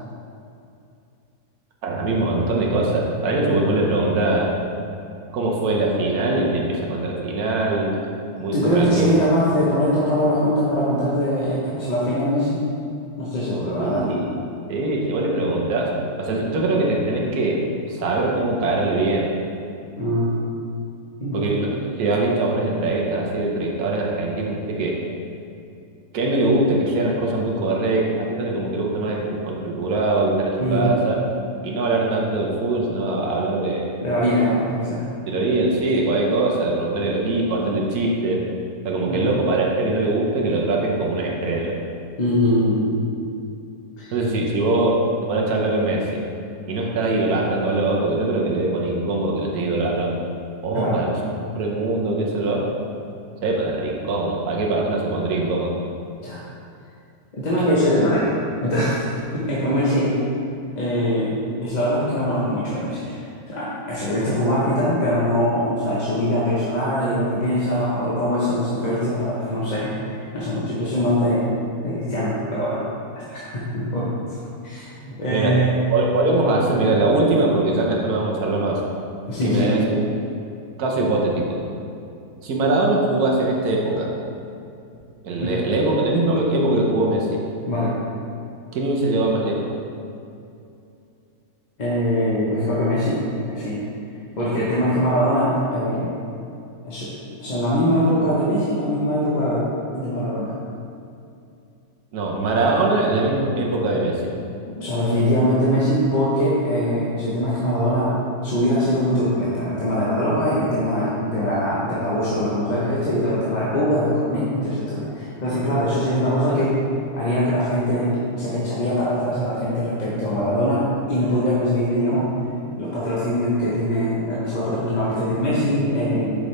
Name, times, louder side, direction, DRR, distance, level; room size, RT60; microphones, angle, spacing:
voice 1, 1.8-4.5 5.3-8.0 8.4-9.1 13.8-14.2 14.7-19.3 21.3-24.9 26.1-31.2 31.6-33.9 35.3-38.4 38.8-41.8 44.1-45.0 45.3-46.0 46.7-50.2 50.6-52.7 53.4-55.7 75.3-75.6 75.9-78.8 79.4-79.8 80.8-81.6 82.4-84.1 85.2-87.4 88.7-89.6 102.1-104.2, right 2 dB, 80° right, -2 dB, 1.4 m, -22 dB
voice 2, 8.5-12.7 13.2-14.1 20.0-20.3 21.2-21.4 30.6-30.8 34.0-35.0 39.0-39.2 42.2-43.1 44.0-44.1 50.7-51.0 56.2-56.4 57.3-58.3 58.6-60.1 60.7-61.3 61.6-71.4 71.8-72.8 73.3-75.8 79.3-79.8 85.4-85.5 87.7-87.9 91.8-93.8 94.4-96.1 96.8-97.1 97.4-99.7 99.9-100.5 104.7-108.1 108.4-116.7 117.1-122.3 122.7-126.3, equal, 35° left, -8 dB, 0.9 m, -22 dB
6.8 x 5.1 x 3.2 m, 2.5 s
omnidirectional pair, 1.6 m